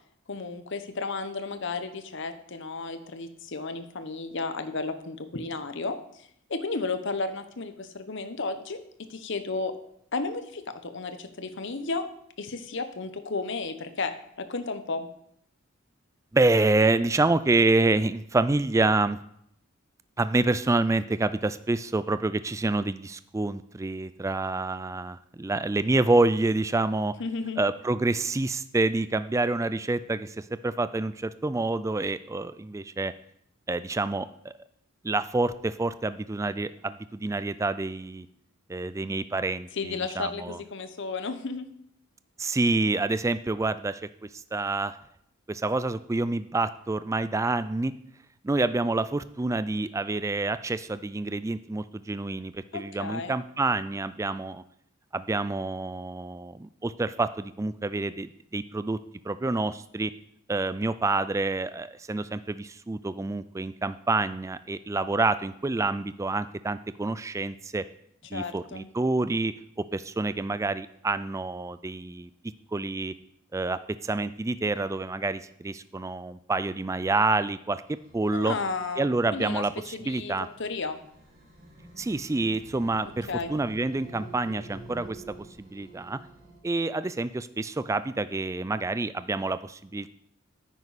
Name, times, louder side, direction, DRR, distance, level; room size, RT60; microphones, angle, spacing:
voice 1, 0.3-8.8 9.1-9.7 10.1-12.1 12.4-14.1 14.4-15.1 27.2-27.6 39.7-41.7 52.7-53.3 68.3-68.9 78.3-79.1 79.3-79.6 79.9-80.3 80.6-81.0 83.3-83.6, left 3 dB, 60° left, 9 dB, 0.9 m, -33 dB
voice 2, 16.3-19.2 20.2-27.1 27.6-33.1 33.7-34.5 35.0-38.3 38.7-40.6 42.4-44.0 44.3-45.0 45.5-47.9 48.4-54.6 55.1-59.0 59.2-60.1 60.5-67.8 68.3-69.5 69.9-72.3 72.7-73.1 73.5-77.8 78.1-78.5 79.0-80.5 82.0-86.2 86.6-90.1, right 2 dB, 15° right, 14 dB, 0.3 m, -27 dB
sound 1, 77.9-86.6, right 2 dB, 45° right, 4.6 m, -48 dB
9.7 x 9.4 x 4.1 m, 0.71 s
head